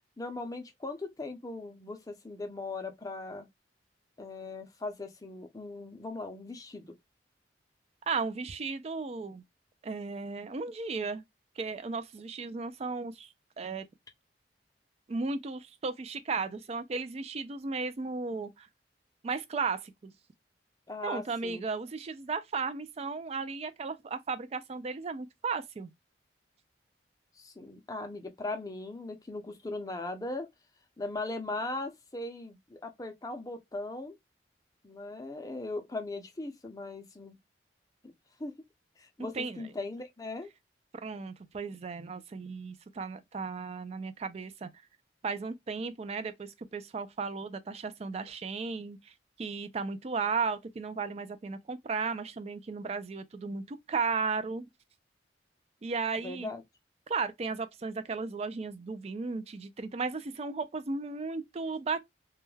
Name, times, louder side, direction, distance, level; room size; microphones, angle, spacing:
voice 1, 0.2-3.5 4.2-7.0 20.9-21.6 27.4-30.5 31.0-34.2 34.8-37.4 38.0-38.1 38.4-38.5 39.0-40.5 56.2-56.6, left 2 dB, 20° left, 0.5 m, -39 dB
voice 2, 8.1-9.4 9.8-11.2 11.6-13.3 13.6-13.9 15.1-18.7 19.2-20.1 21.0-25.9 39.3-39.6 41.0-44.7 45.2-49.1 49.4-54.7 55.8-56.5 57.1-62.0, right 4 dB, 35° right, 0.3 m, -35 dB
2.3 x 2.1 x 3.1 m
head